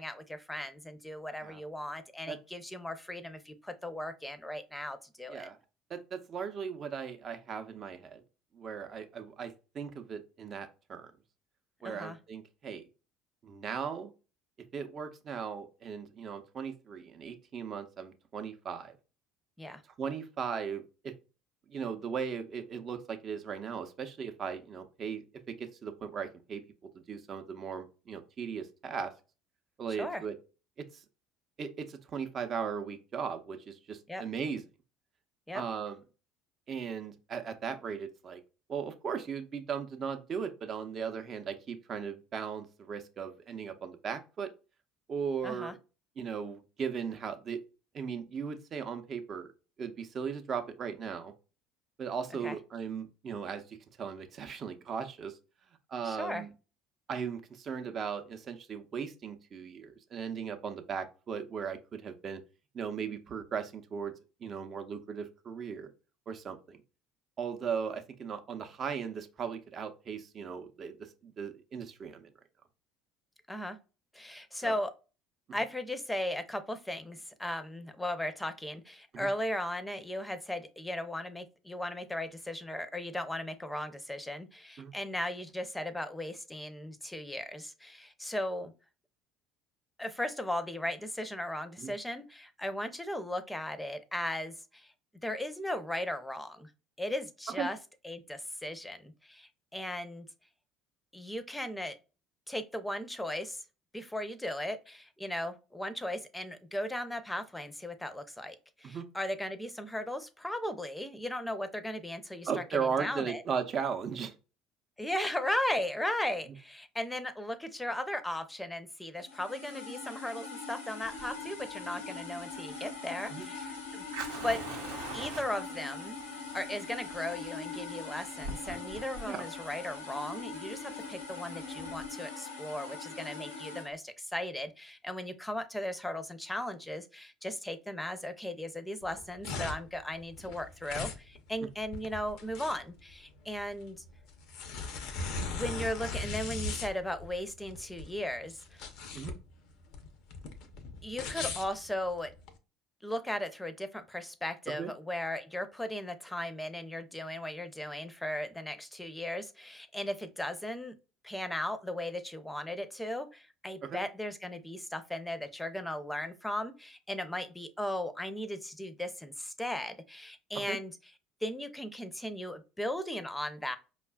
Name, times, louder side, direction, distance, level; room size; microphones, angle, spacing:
voice 1, 0.0-5.5 11.8-12.2 19.6-19.8 29.9-30.2 34.1-34.2 35.5-35.6 45.4-45.7 52.4-52.6 56.0-56.4 73.5-73.8 74.1-74.9 75.5-88.7 90.0-94.9 95.2-96.7 97.0-97.8 98.0-100.3 101.1-102.0 102.5-103.6 103.9-113.4 115.0-124.1 124.4-124.6 125.1-126.2 126.5-144.0 145.5-148.8 151.0-152.3 153.0-160.9 161.2-170.9 171.4-173.8, left 1 dB, 10° left, 0.6 m, -37 dB
voice 2, 5.9-8.2 8.5-11.1 11.8-12.8 13.4-14.1 14.7-19.0 20.0-21.1 21.7-29.1 29.8-30.3 30.8-31.0 31.6-34.6 35.5-36.0 36.7-38.4 38.7-44.5 45.1-45.8 46.2-47.6 47.9-49.5 49.8-51.3 52.0-55.4 55.9-56.5 57.1-62.4 62.7-64.1 64.4-65.9 66.3-66.8 67.4-72.3 74.6-74.7 79.1-79.3 84.8-84.9 91.8-91.9 97.5-97.7 108.8-109.1 112.5-114.3 123.3-123.5 129.2-129.5 149.1-149.3 154.8-154.9 163.8-164.0 170.7-170.8, right 6 dB, 45° right, 0.6 m, -37 dB
sound 1, 119.2-133.9, left 4 dB, 90° left, 0.8 m, -42 dB
Fire, 121.0-132.1, right 4 dB, 75° right, 0.8 m, -45 dB
sound 2, 139.0-152.5, left 3 dB, 65° left, 0.6 m, -39 dB
5.2 x 2.3 x 2.3 m
hypercardioid pair, 65°, 0 cm